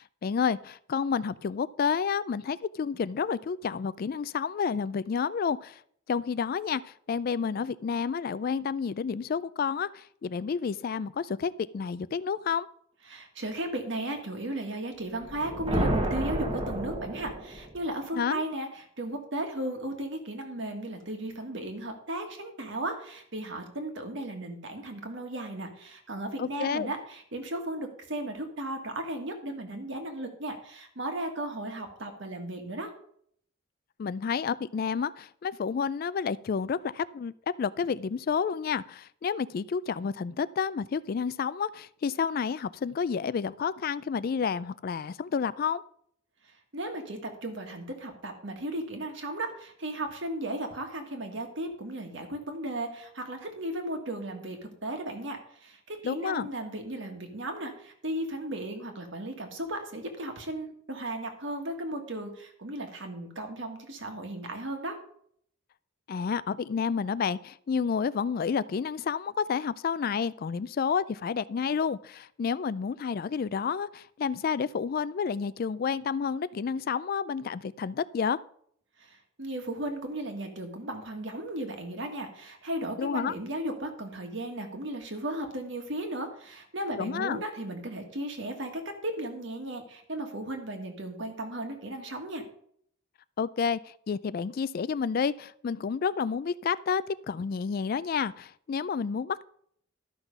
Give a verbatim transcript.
Bạn ơi, con mình học trường quốc tế á, mình thấy cái chương trình rất là chú trọng vào kỹ năng sống với lại làm việc nhóm luôn. Trong khi đó nha, bạn bè mình ở Việt Nam á, lại quan tâm nhiều đến điểm số của con á. Vậy bạn biết vì sao mà có sự khác biệt này giữa các nước không? Sự khác biệt này á, chủ yếu là do giá trị văn hóa cũng như là mục tiêu giáo dục của từng nước bạn ha. Như là ở phương Hả? Tây nè, trường quốc tế thường ưu tiên cái kỹ năng mềm như là tư duy phản biện, hợp tác, sáng tạo á, vì họ tin tưởng đây là nền tảng thành công lâu dài nè. Còn ở Việt Nam mình Ok. á, điểm số vẫn được xem là thước đo rõ ràng nhất để mà đánh giá năng lực nha, mở ra cơ hội học tập và làm việc nữa đó. Mình thấy ở Việt Nam á, mấy phụ huynh á, với lại trường rất là áp áp lực cái việc điểm số luôn nha. Nếu mà chỉ chú trọng vào thành tích á, mà thiếu kỹ năng sống á, thì sau này á, học sinh có dễ bị gặp khó khăn khi mà đi làm hoặc là sống tự lập không? Nếu mà chỉ tập trung vào thành tích học tập mà thiếu đi kỹ năng sống đó, thì học sinh dễ gặp khó khăn khi mà giao tiếp cũng như là giải quyết vấn đề, hoặc là thích nghi với môi trường làm việc thực tế đó bạn nha. Các kỹ Đúng á. năng làm việc như làm việc nhóm nè, tư duy phản biện hoặc là quản lý cảm xúc á, sẽ giúp cho học sinh hòa nhập hơn với cái môi trường cũng như là thành công trong cái xã hội hiện đại hơn đó. À, ở Việt Nam mình đó bạn, nhiều người vẫn nghĩ là kỹ năng sống á có thể học sau này, còn điểm số á thì phải đạt ngay luôn. Nếu mình muốn thay đổi cái điều đó, á, làm sao để phụ huynh với lại nhà trường quan tâm hơn đến kỹ năng sống á, bên cạnh việc thành tích vậy? Nhiều phụ huynh cũng như là nhà trường cũng băn khoăn giống như bạn vậy đó nha. Thay đổi cái Luôn hả? quan điểm giáo dục á, cần thời gian nè, cũng như là sự phối hợp từ nhiều phía nữa. Nếu mà Chuẩn bạn á. muốn đó thì mình có thể chia sẻ vài cái cách tiếp nhận nhẹ nhàng để mà phụ huynh và nhà trường quan tâm hơn đến kỹ năng sống nha. Ok, vậy thì bạn chia sẻ cho mình đi. Mình cũng rất là muốn biết cách á, tiếp cận nhẹ nhàng đó nha. Nếu mà mình muốn bắt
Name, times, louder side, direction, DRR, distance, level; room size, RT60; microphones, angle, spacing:
voice 1, 0.2-5.8 6.1-12.7 18.1-18.4 26.4-26.9 34.0-37.3 37.6-45.8 56.0-56.5 66.1-78.4 83.0-83.3 87.0-87.4 93.4-99.4, left 6 dB, 45° left, 18 dB, 0.3 m, -30 dB
voice 2, 13.1-32.9 46.7-65.0 79.0-92.4, right 1 dB, 60° right, 5 dB, 1.8 m, -35 dB
sound 1, 15.2-17.8, right 1 dB, 25° right, 1.2 m, -30 dB
12.5 x 6.0 x 5.3 m, 0.65 s
head